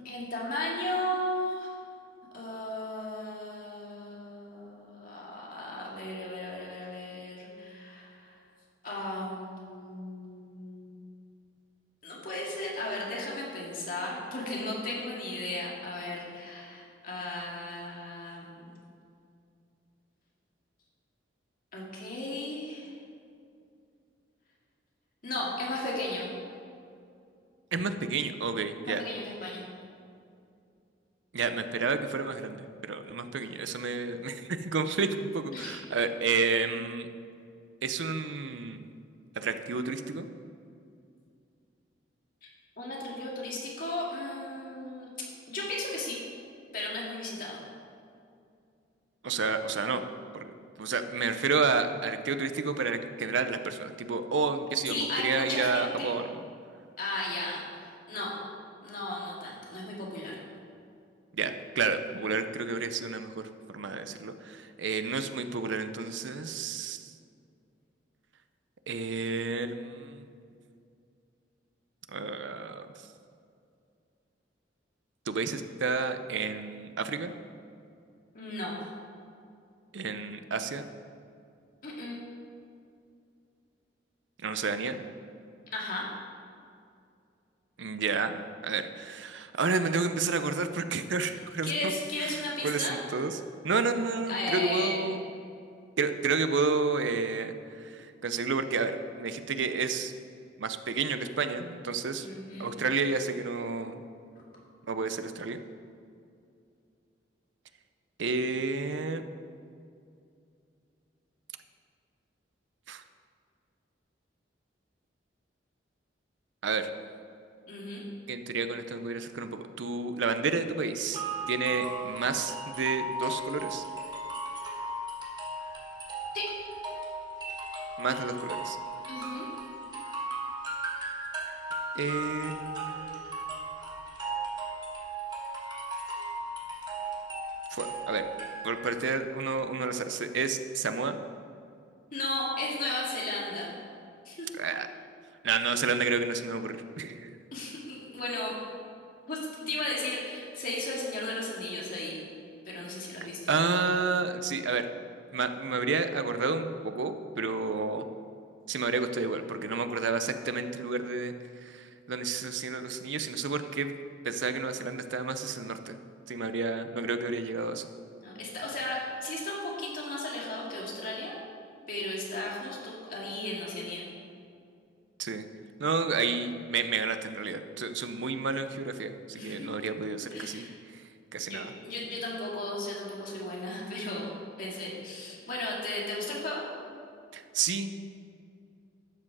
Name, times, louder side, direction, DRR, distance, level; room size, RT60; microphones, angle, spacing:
voice 1, 0.0-1.7 2.3-8.4 8.8-11.0 12.0-18.7 21.7-22.9 25.2-26.3 28.8-29.7 35.5-35.8 42.8-45.1 45.5-46.2 46.7-47.6 54.9-56.1 57.0-58.3 58.8-60.4 78.3-78.7 81.8-82.2 85.7-86.0 91.3-93.0 94.3-95.1 102.2-102.7 117.7-118.0 126.3-126.5 129.1-129.5 142.1-143.7 144.2-144.5 147.5-148.5 149.3-152.1 152.6-153.5 168.2-171.3 171.9-174.1 179.3-179.7 180.3-180.7 181.5-184.3 184.6-186.6, left 2 dB, 50° left, -3 dB, 2.2 m, -35 dB
voice 2, 27.7-29.0 31.3-37.1 37.8-38.9 39.4-40.3 49.2-50.0 50.8-56.4 61.4-63.4 63.7-67.1 68.9-70.2 72.1-72.9 75.3-77.3 79.9-80.8 84.4-85.0 87.8-91.7 92.6-93.3 93.6-95.2 96.0-100.1 100.6-102.3 102.6-104.0 104.9-105.6 108.2-109.2 112.9-113.0 116.6-116.9 118.3-123.8 128.0-128.8 131.9-133.2 137.7-138.2 138.6-141.2 144.6-144.9 145.4-147.4 153.5-154.9 155.3-158.1 158.7-161.3 161.6-163.9 164.2-166.0 166.3-167.9 175.2-175.4 175.8-180.7 181.3-181.7 187.3-187.9, right 4 dB, 85° right, 10 dB, 0.6 m, -30 dB
sound 1, 121.1-139.1, right 2 dB, 25° right, 1.5 m, -37 dB
12.0 x 7.7 x 4.8 m, 2.4 s
head